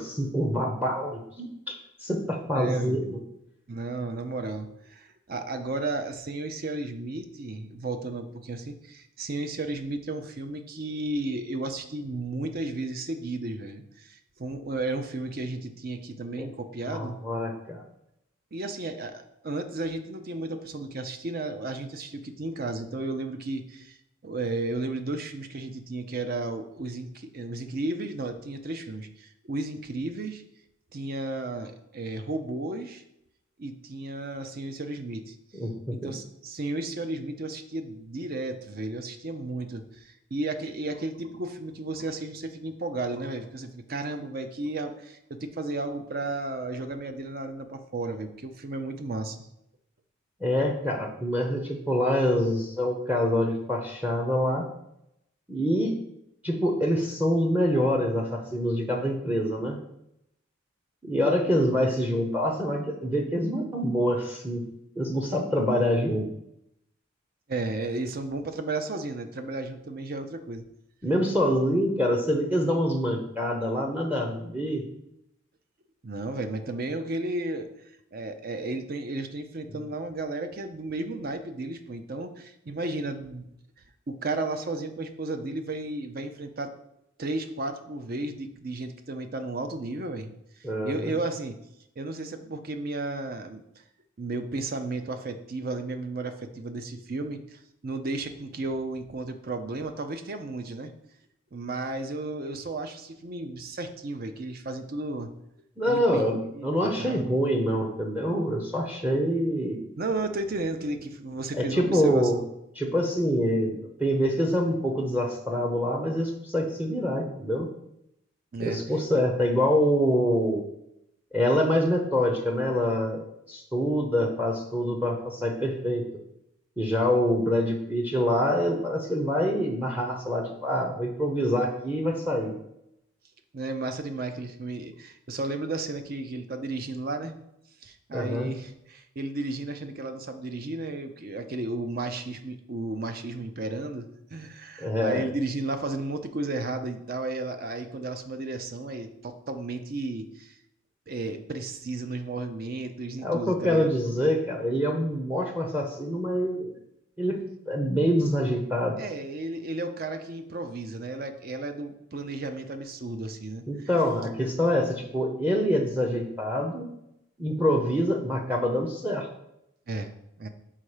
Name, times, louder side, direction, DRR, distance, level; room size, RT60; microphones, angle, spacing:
voice 1, 0.0-1.7 2.0-3.2 16.4-16.5 16.9-17.8 35.5-36.1 50.4-54.7 55.5-55.9 56.4-59.8 61.0-64.7 65.0-66.3 71.0-74.8 90.6-91.1 105.8-109.8 111.6-112.4 112.7-117.7 118.6-120.6 121.3-126.1 126.8-132.5 138.1-138.5 144.8-145.2 153.2-156.8 157.2-159.0 163.7-166.9 167.4-169.3, equal, 10° right, 0 dB, 0.7 m, -26 dB
voice 2, 2.5-3.2 3.7-17.2 18.5-24.0 24.2-30.4 30.9-33.0 33.6-35.4 35.9-49.5 67.5-70.7 76.0-77.7 78.1-83.5 84.1-86.7 87.2-90.3 90.6-91.6 92.0-93.6 94.2-100.9 101.5-105.3 105.8-106.3 106.5-107.3 110.0-112.5 118.5-118.8 133.5-137.3 137.8-150.6 151.1-154.0 159.0-163.9 169.9-170.5, right 2 dB, 45° right, 8 dB, 0.6 m, -33 dB
5.7 x 4.5 x 4.9 m, 0.79 s
head